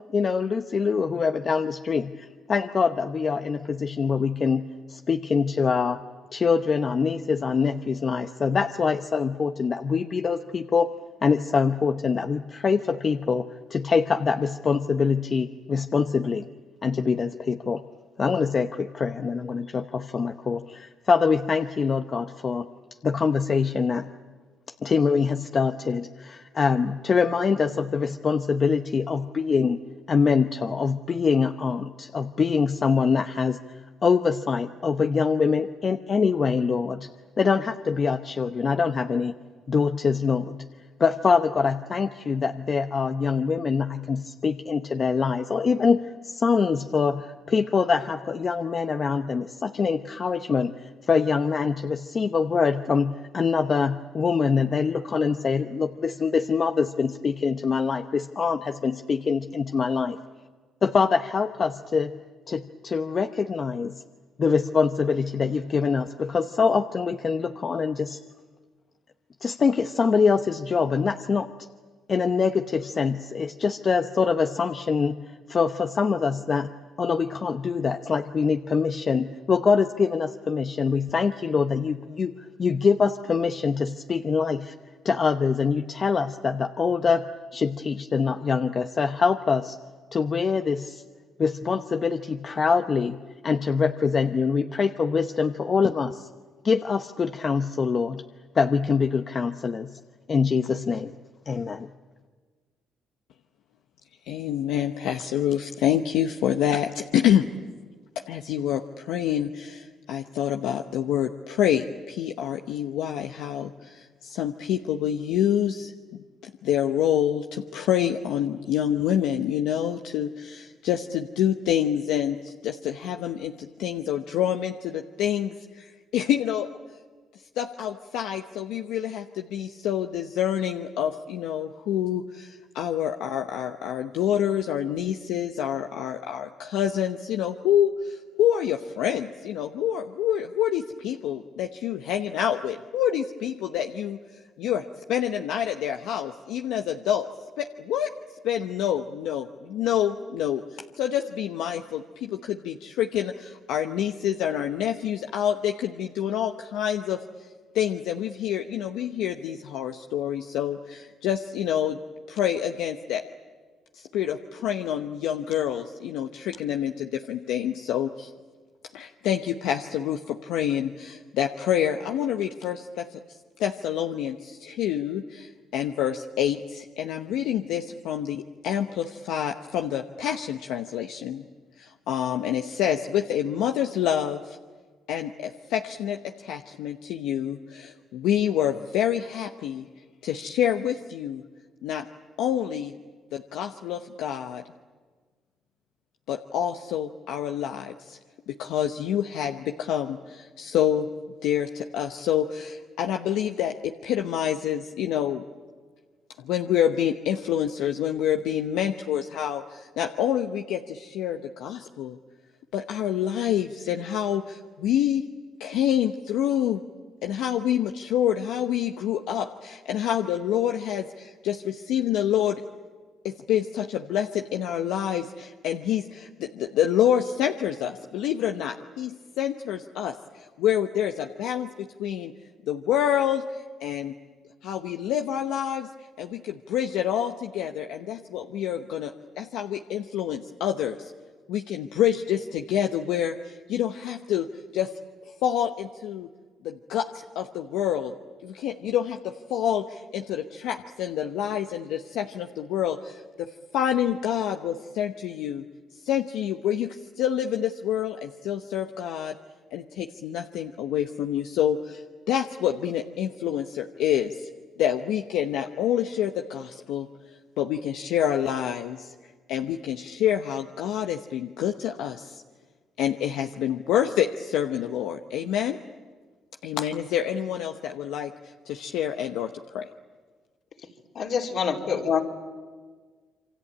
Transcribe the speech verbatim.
you know, Lucy Lou or whoever down the street. Thank God that we are in a position where we can speak into our children, our nieces, our nephews' lives. So that's why it's so important that we be those people, and it's so important that we pray for people to take up that responsibility responsibly and to be those people. So I'm going to say a quick prayer and then I'm going to drop off from my call. Father, we thank you, Lord God, for the conversation that Tia Marie has started um, to remind us of the responsibility of being a mentor, of being an aunt, of being someone that has oversight over young women in any way, Lord. They don't have to be our children. I don't have any daughters, Lord. But Father God, I thank you that there are young women that I can speak into their lives, or even sons for people that have got young men around them. It's such an encouragement for a young man to receive a word from another woman that they look on and say, look, this, this mother's been speaking into my life. This aunt has been speaking into my life. So Father, help us to, to, to recognize the responsibility that you've given us, because so often we can look on and just Just think it's somebody else's job, and that's not in a negative sense. It's just a sort of assumption for, for some of us that, oh no, we can't do that. It's like we need permission. Well, God has given us permission. We thank you, Lord, that you you you give us permission to speak life to others, and you tell us that the older should teach the younger. So help us to wear this responsibility proudly and to represent you. And we pray for wisdom for all of us. Give us good counsel, Lord, that we can be good counselors. In Jesus' name, amen. Amen, Pastor Ruth. Thank you for that. As you were praying, I thought about the word pray, P R E Y, how some people will use their role to prey on young women, you know, to just to do things and just to have them into things or draw them into the things, you know, stuff outside. So we really have to be so discerning of, you know, who our our our, our daughters, our nieces, our, our our cousins, you know, who who are your friends? You know, who are who are who are these people that you hanging out with? Who are these people that you you're spending the night at their house, even as adults? Spe- what? Spend no, no, no, no. So just be mindful. People could be tricking our nieces and our nephews out. They could be doing all kinds of things, and we've hear, you know, we hear these horror stories. So just, you know, pray against that spirit of preying on young girls, you know, tricking them into different things. So thank you, Pastor Ruth, for praying that prayer. I want to read First Thessalonians two and verse eight, and I'm reading this from the Amplified, from the Passion Translation, um, and it says, with a mother's love and affectionate attachment to you, we were very happy to share with you not only the gospel of God, but also our lives, because you had become so dear to us. So, and I believe that epitomizes, you know, when we're being influencers, when we're being mentors, how not only we get to share the gospel, but our lives and how we came through and how we matured, how we grew up, and how the Lord has just receiving the Lord. It's been such a blessing in our lives, and he's the, the, the Lord centers us. Believe it or not, he centers us where there's a balance between the world and how we live our lives, and we could bridge it all together. And that's what we are gonna, that's how we influence others. We can bridge this together where you don't have to just fall into the gut of the world. You can't, you don't have to fall into the traps and the lies and the deception of the world. The finding God will center you, center you where you can still live in this world and still serve God, and it takes nothing away from you. So that's what being an influencer is, that we can not only share the gospel, but we can share our lives, and we can share how God has been good to us, and it has been worth it serving the Lord. Amen. Amen. Is there anyone else that would like to share and or to pray? I just want to put one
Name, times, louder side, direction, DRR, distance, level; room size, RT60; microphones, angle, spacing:
voice 1, 0.1-6.0 6.3-10.9 11.2-16.5 16.8-17.8 18.2-22.7 23.0-24.1 24.8-29.8 30.1-33.6 34.0-37.1 37.4-39.3 39.7-40.7 41.0-60.2 60.8-62.1 62.5-63.9 64.4-68.2 69.4-71.5 72.1-76.7 77.0-84.7 85.0-87.2 87.5-89.8 90.1-91.0 91.4-93.2 93.4-96.3 96.6-98.2 98.5-100.0 100.3-101.1 101.5-101.9, left 5 dB, 45° left, 7 dB, 0.9 m, -24 dB
voice 2, 104.2-107.5 108.1-116.2 116.6-126.7 127.6-144.2 144.6-147.3 147.6-148.1 148.4-157.5 157.7-162.0 162.3-163.2 163.9-168.3 168.9-181.4 181.8-184.6 185.1-189.9 190.2-191.4 191.8-192.0 192.4-192.9 193.3-194.6 196.3-198.2 198.5-201.1 201.4-205.4 206.4-212.2 212.7-215.3 215.6-216.8 217.2-222.6 223.2-232.3 232.7-234.1 234.6-235.9 236.2-241.1 241.5-244.5 244.7-244.9 245.4-246.3 246.6-248.1 248.4-255.6 256.0-259.4 259.7-264.5 264.8-267.1 267.6-269.1 269.5-272.4 273.0-275.8 276.6-279.9, left 10 dB, 80° left, 5 dB, 0.9 m, -27 dB
voice 3, 281.2-282.2, left 6 dB, 65° left, 0 dB, 4.0 m, -25 dB
27.5 x 24.5 x 8.8 m, 1.5 s
supercardioid pair, 70°, 0 cm